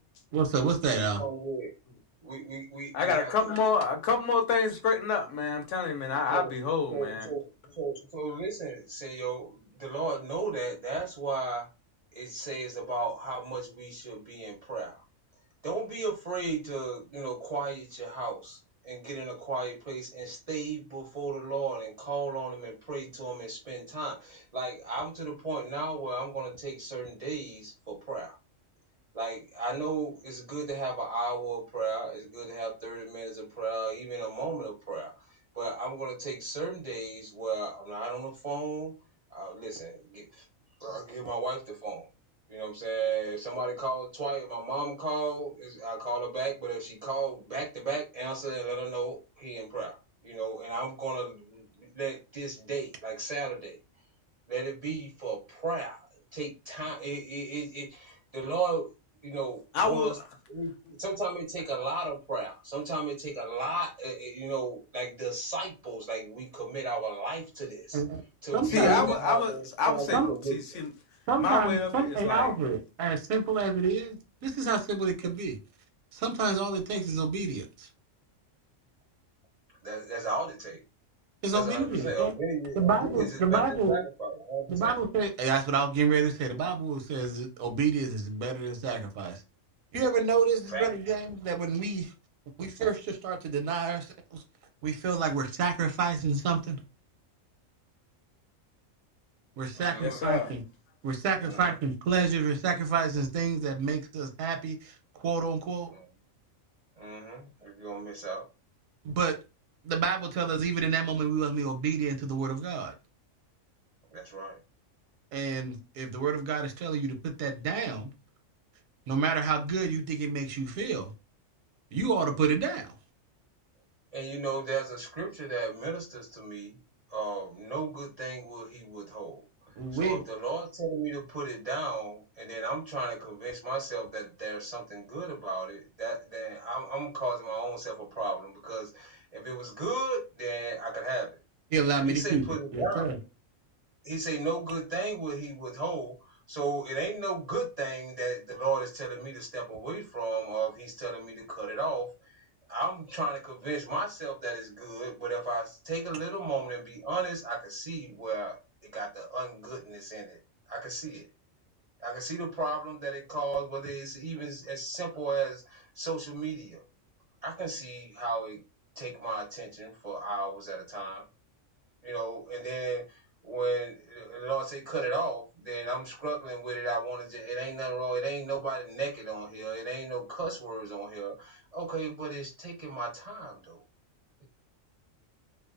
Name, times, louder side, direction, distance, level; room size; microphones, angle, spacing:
voice 1, 0.3-1.2 67.9-68.2 68.5-69.1 70.1-70.3 71.3-75.6 76.1-77.9 81.4-82.3 82.8-84.0 84.7-89.4 89.9-92.1 92.6-94.4 94.8-96.8 99.6-100.6 101.0-105.9 109.0-109.4 109.8-112.9 115.3-118.1 119.1-121.1 121.9-122.9 129.8-130.2 141.7-142.4 142.7-143.2, right 5 dB, 80° right, 1.0 m, -29 dB
voice 2, 1.1-1.7 2.2-3.5 6.3-6.5 6.9-7.5 7.8-11.7 12.1-14.9 15.6-28.4 29.1-39.0 39.3-40.4 40.8-42.1 42.5-50.0 50.2-53.8 54.5-56.0 56.3-58.9 59.2-60.2 60.5-68.0 68.4-70.5 79.8-80.8 81.5-84.9 90.7-90.9 99.8-100.2 101.4-101.7 105.9-106.1 107.0-108.5 114.1-114.6 124.1-126.7 127.1-129.4 129.9-141.3 142.0-143.1 144.0-146.1 146.5-152.1 152.3-152.4 152.7-160.4 160.7-161.3 162.0-166.8 167.4-168.6 169.0-171.2 172.0-183.8, right 3 dB, 45° right, 0.5 m, -35 dB
voice 3, 2.9-7.3 59.7-60.1 68.6-70.2 70.5-70.9 71.4-72.5 100.0-100.5, left 5 dB, 70° left, 0.9 m, -28 dB
2.5 x 2.1 x 2.4 m
omnidirectional pair, 1.4 m